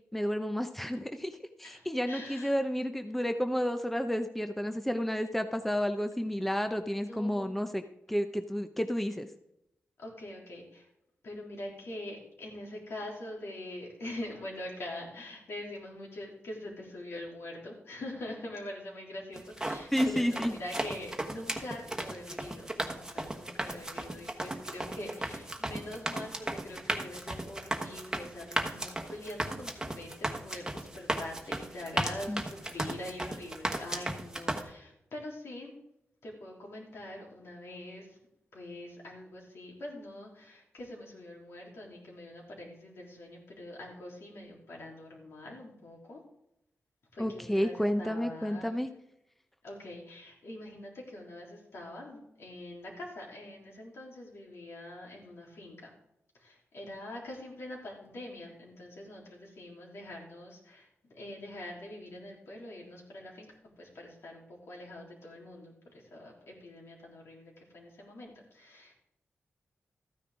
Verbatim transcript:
Me duermo más tarde, dije, y ya no quise dormir, que duré como dos horas despierta. No sé si alguna vez te ha pasado algo similar o tienes como, no sé, No, ¿qué, qué tú, qué tú dices? ok, ok. Pero mira que en ese caso de, bueno, acá le decimos mucho que se te subió el muerto, me parece muy gracioso, Sí, sí, pero sí. mira que nunca lo he vivido, la verdad, nunca lo he vivido y pues creo que menos mal porque creo que debe ser horrible, o sea, no, no peleas con tu mente poder despertarte y te haga sufrir ahí horrible, ay no, pero sí, te puedo comentar una vez, pues algo así, pues no que se me subió el muerto ni que me dio una parálisis del sueño, pero algo así medio paranormal un poco. Fue que una Ok, vez cuéntame, estaba, cuéntame. ok, imagínate que una vez estaba en la casa, en ese entonces vivía en una finca. Era casi en plena pandemia, entonces nosotros decidimos dejarnos, eh, dejar de vivir en el pueblo e irnos para la finca, pues para estar un poco alejados de todo el mundo por esa epidemia tan horrible que fue en ese momento.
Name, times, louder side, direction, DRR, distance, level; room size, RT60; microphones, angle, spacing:
voice 1, 0.1-9.3 19.9-20.6 32.3-32.4 47.2-48.9, equal, 5° left, 8 dB, 0.6 m, -31 dB
voice 2, 1.6-2.5 6.3-6.4 7.1-7.7 10.0-10.9 11.2-35.7 36.2-38.2 38.5-46.2 47.1-48.8 49.6-55.9 56.3-68.9, left 1 dB, 70° left, -1 dB, 3.6 m, -44 dB
sound 1, 19.4-34.6, right 1 dB, 15° right, 1.3 m, -36 dB
14.0 x 9.7 x 3.7 m, 0.82 s
wide cardioid pair, 105°, 4 cm